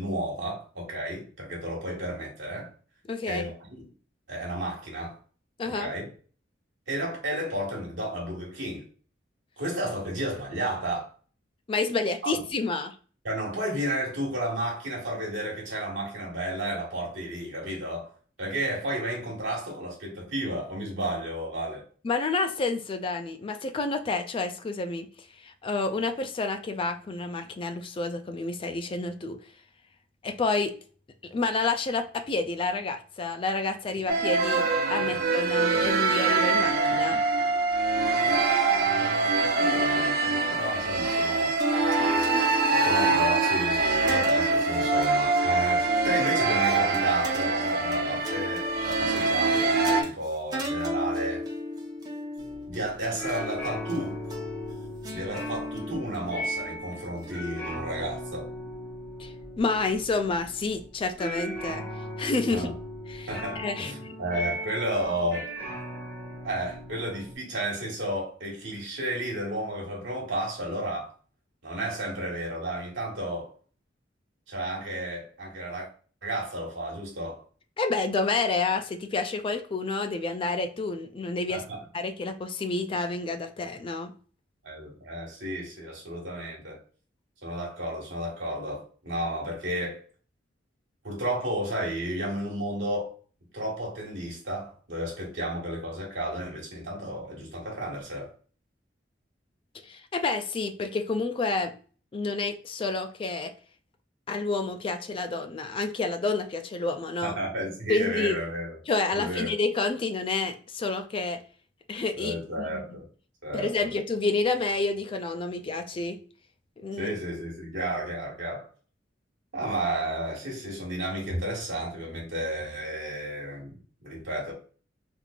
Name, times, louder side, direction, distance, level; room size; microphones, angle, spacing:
voice 1, 0.0-2.7 3.3-3.8 4.3-5.2 5.6-6.1 6.9-8.8 9.6-11.1 12.2-12.4 13.2-18.1 18.4-21.8 38.0-38.5 38.8-41.8 42.8-51.5 52.7-54.1 55.1-58.5 62.5-62.7 63.3-65.5 66.4-71.1 71.6-73.5 74.5-75.9 76.2-77.4 81.5-81.8 84.6-86.8 87.4-90.0 91.0-93.1 93.5-98.3 107.2-108.8 109.1-109.5 112.2-113.1 113.4-113.9 117.0-118.7 119.5-124.5, right 1 dB, 75° right, 1.5 m, -32 dB
voice 2, 3.1-3.4 5.6-5.9 11.7-13.0 22.0-25.1 25.4-29.4 30.2-30.7 31.2-37.2 59.2-61.8 62.2-62.7 63.1-64.1 77.8-81.6 81.9-84.1 99.8-101.7 102.1-103.5 104.3-107.4 107.9-108.4 108.9-111.4 111.9-112.3 112.7-112.8 113.5-116.2 116.8-117.1, left 3 dB, 30° left, 0.3 m, -29 dB
sound 1, 34.1-50.0, right 3 dB, 55° right, 0.6 m, -24 dB
sound 2, 41.6-58.1, left 1 dB, 20° right, 0.9 m, -35 dB
sound 3, 52.4-67.3, equal, 10° left, 1.3 m, -38 dB
3.6 x 3.1 x 2.3 m
head